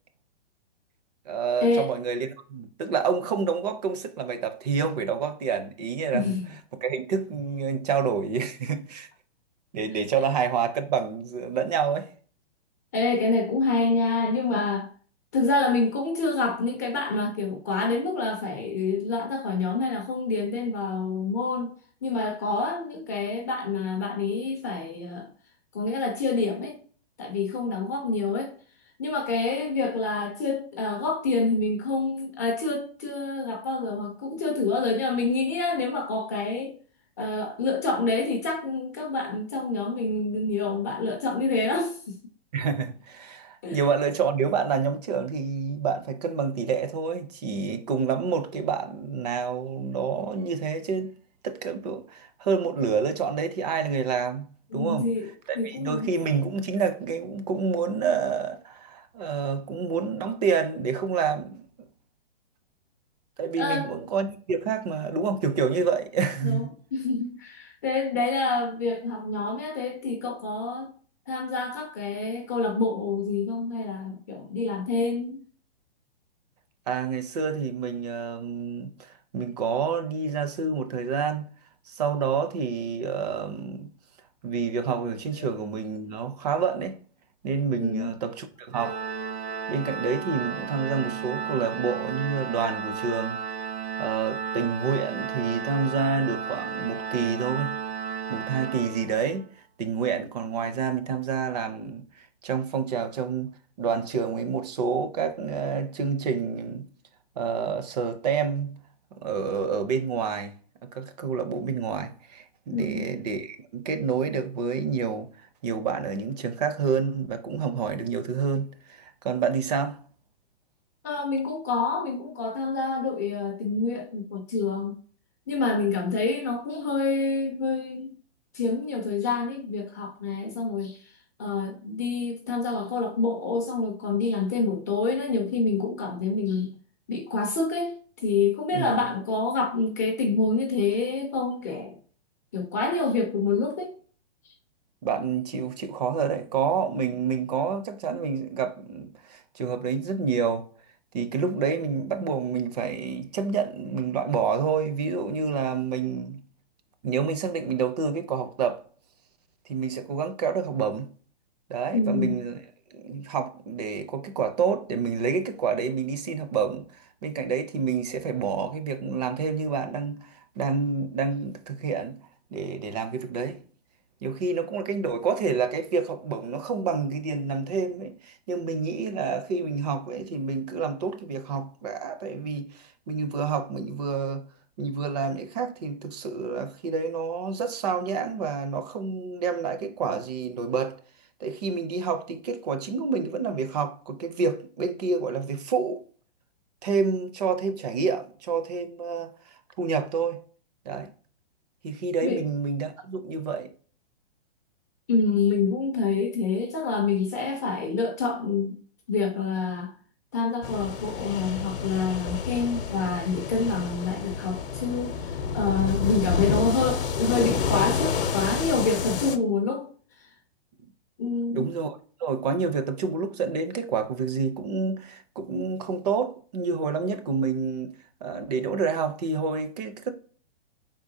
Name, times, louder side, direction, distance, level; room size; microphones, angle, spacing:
voice 1, 1.3-6.4 6.8-9.1 9.7-12.1 42.5-51.1 51.4-55.1 55.5-61.6 63.4-66.7 76.9-81.5 81.9-83.9 84.4-87.0 87.4-89.0 89.7-93.4 94.0-97.8 98.3-99.5 99.8-103.5 103.8-106.9 107.4-108.8 109.2-110.5 110.8-115.3 115.6-120.0 138.7-138.9 145.0-150.7 151.1-156.4 157.0-158.8 159.7-161.1 161.7-162.6 162.9-166.8 167.2-170.3 170.6-172.2 172.5-173.6 174.2-184.5 184.8-191.0 191.4-196.0 196.8-199.3 199.8-200.4 200.9-201.1 201.8-203.7 221.5-227.9 228.2-230.1, right 6 dB, 40° right, 0.5 m, -28 dB
voice 2, 6.1-6.4 12.9-14.9 15.3-21.7 22.0-25.3 25.7-26.8 27.2-28.5 29.0-36.8 37.2-42.2 43.6-43.8 54.7-55.3 55.5-56.1 63.6-63.9 66.4-66.7 66.9-70.9 71.3-75.4 85.4-85.5 87.8-88.1 112.7-113.1 121.0-124.9 125.5-128.1 128.5-131.0 131.4-136.7 137.1-137.9 138.2-142.0 142.5-143.9 161.9-162.4 202.2-202.4 205.1-208.7 209.1-209.9 210.3-219.9 220.2-220.3 221.2-221.7, left 4 dB, 15° left, 0.3 m, -27 dB
Organ, 88.7-99.5, right 7 dB, 75° right, 0.7 m, -33 dB
sound 1, 210.6-219.4, left 7 dB, 60° left, 0.7 m, -29 dB
4.5 x 3.7 x 2.7 m
hypercardioid pair, 145°, 32 cm